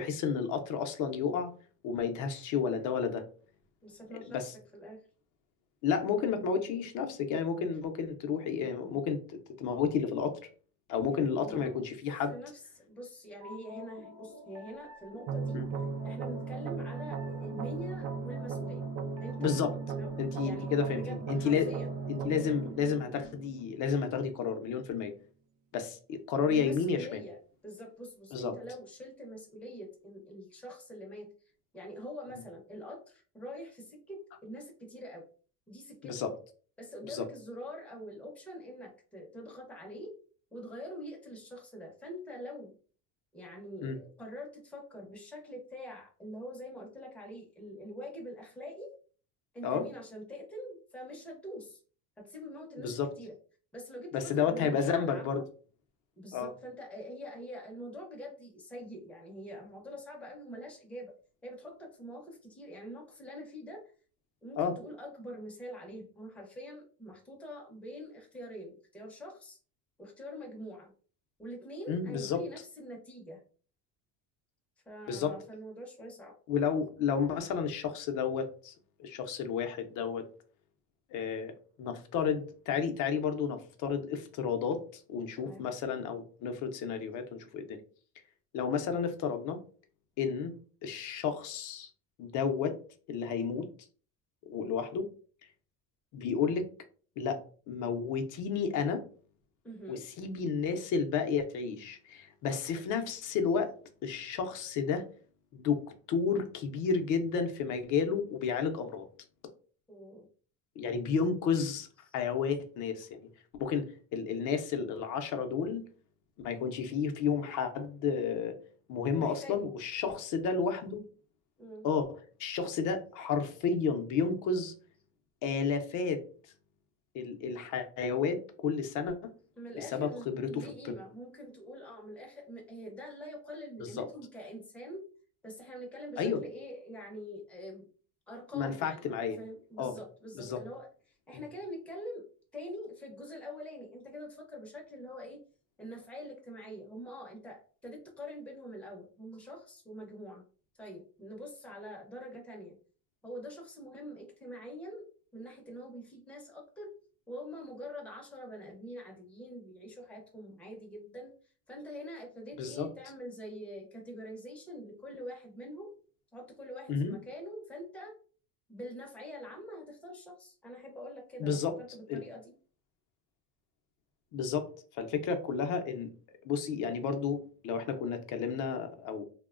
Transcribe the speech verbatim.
بحيث ان القطر اصلا يقع وما يدهسش ولا ده ولا ده. بس هتموت بس نفسك في الآخر. لا، ممكن ما تموتيش نفسك، يعني ممكن ممكن تروحي، يعني ممكن ت- ت- تموتي اللي في القطر، او ممكن القطر ما يكونش فيه في حد. نفس بص يعني هي هنا بص هي هنا في النقطة دي مم. احنا بنتكلم على النية والمسؤولية. انت بالظبط، انت انت يعني كده فهمتي، بجد انت لا حرفيا انت لازم لازم هتاخدي لازم هتاخدي قرار مليون في المية، بس قرار يا يمين يا شمال. المسؤولية بالظبط. بص بص انت بالظبط. لو شلت مسؤولية إن الشخص اللي مات، يعني هو مم. مثلا القطر رايح في سكة الناس الكتيرة قوي ودي سكته، بالظبط. بس قدامك بالظبط. الزرار او الاوبشن انك ت- تضغط عليه وتغيره ويقتل الشخص ده. فانت لو يعني مم. قررت تفكر بالشكل بتاع اللي هو زي ما قلت لك عليه ال- الواجب الاخلاقي، انت مين اه عشان تقتل؟ فمش هتدوس، هتسيبه يموت الناس بالظبط، الكتيرة. بس لو جيت بس تفكر دوت هيبقى بالنيابة ذنبك العامة، برضه. بالظبط. اه. فانت هي هي الموضوع بجد سيء، يعني هي معضله صعبه قوي وملهاش اجابه. هي بتحطك في مواقف كتير، يعني الموقف اللي انا فيه ده ممكن اه. تقول اكبر مثال عليها. انا حرفيا محطوطه بين اختيارين، اختيار شخص واختيار مجموعه، والاتنين مم. هيجيبوا لي بالظبط. نفس النتيجه. ف... بالظبط. فالموضوع شويه صعب. ولو لو مثلا الشخص دوت الشخص الواحد دوت آه، نفترض، تعالي تعالي برضو نفترض افتراضات ونشوف تمام. مثلا، او نفرض سيناريوهات ونشوف ايه الدنيا. لو مثلا افترضنا ان الشخص دوت اللي هيموت لوحده بيقولك لا، موتيني انا مهم. وسيبي الناس الباقية تعيش. بس في نفس الوقت الشخص ده دكتور كبير جدا في مجاله وبيعالج أمراض، و- يعني بينقذ حيوات ناس. يعني ممكن ال الناس ال- العشرة دول ما يكونش فيه فيهم حد آه، مهم أصلا، محتاجه. والشخص ده لوحده، مم. اه الشخص ده حرفيا بينقذ آلافات ال- الحيوات كل سنة من بسبب الاخر خبرته في ليه الطب. قيمه، ممكن تقول اه من الاخر م- آه، ده لا يقلل من قيمتهم بالظبط. كانسان، بس احنا بنتكلم بشكل ايوه، ايه يعني آم، ارقام منفعة يعني. اجتماعية. فاهم اه بالظبط بالظبط اللي بالظبط. هو احنا كده بنتكلم تاني في الجزء الاولاني. انت كده بتفكر بشكل اللي هو ايه النفعيه الاجتماعيه. هم اه انت ابتديت تقارن بينهم الاول، هم شخص ومجموعه. طيب نبص على درجه تانية، هو ده شخص مهم اجتماعيا من ناحيه ان هو بيفيد ناس اكتر، وهم مجرد عشرة بني آدمين عاديين بيعيشوا حياتهم عادي جدا. فأنت هنا ابتديت إيه بالظبط. تعمل زي categorization لكل واحد منهم، تحط كل واحد في مهم. مكانه. فأنت بالنفعية العامة هتختار الشخص. أنا أحب أقول لك كده لو فكرت بالظبط. ال- بالطريقة دي. بالظبط، فالفكرة كلها ان، بصي يعني برضو لو احنا كنا اتكلمنا او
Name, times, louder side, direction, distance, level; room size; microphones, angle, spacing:
voice 1, 0.0-1.5 1.8-3.2 4.3-4.5 5.8-10.4 10.9-12.3 15.5-15.7 19.4-19.8 20.2-21.7 22.1-25.1 25.7-27.2 28.3-28.5 36.0-36.3 37.1-37.2 43.8-44.0 49.6-49.9 52.8-53.1 54.1-55.4 56.3-56.5 64.6-64.7 71.9-72.4 75.1-75.4 76.5-78.7 79.0-80.3 81.1-81.5 81.8-87.8 88.5-89.6 90.2-90.5 90.8-91.9 92.2-92.8 93.1-93.7 94.5-95.1 96.1-96.7 97.2-99.0 99.9-103.7 104.0-105.1 105.5-105.8 106.1-109.0 110.8-111.9 112.1-113.3 113.6-113.8 114.1-115.8 116.4-118.6 118.9-121.0 121.8-124.7 125.4-126.2 127.1-129.3 129.7-130.6 133.8-134.1 136.2-136.4 138.5-139.4 139.8-139.9 140.4-140.6 162.6-162.9 166.9-167.2 171.4-171.7 172.1-172.2 174.3-174.7 174.9-176.1 176.4-179.2, left 6 dB, 50° left, 0.5 m, -31 dB
voice 2, 3.8-5.1 11.0-11.8 12.3-15.6 16.0-18.8 19.2-19.5 19.9-20.1 20.4-21.9 26.4-27.4 27.6-31.3 31.7-35.2 35.7-36.2 36.8-40.1 40.5-42.7 43.3-48.9 49.5-51.8 52.2-53.3 53.7-55.4 56.2-61.1 61.4-63.9 64.4-69.6 70.0-70.9 71.4-73.4 74.9-76.3 85.4-85.7 99.6-100.0 109.9-110.3 119.2-119.7 121.6-121.9 129.6-135.1 135.4-137.9 138.3-139.1 139.4-142.2 142.5-145.4 145.8-150.4 150.8-152.8 153.2-155.1 155.3-156.9 157.3-161.3 161.7-165.9 166.3-168.1 168.7-172.6, equal, 5° left, 0.5 m, -45 dB
sound 1, 13.4-22.6, left 1 dB, 35° right, 0.7 m, -50 dB
sound 2, 15.3-24.3, right 5 dB, 65° right, 0.5 m, -37 dB
2.8 x 2.1 x 2.4 m
cardioid pair, 140°, 40 cm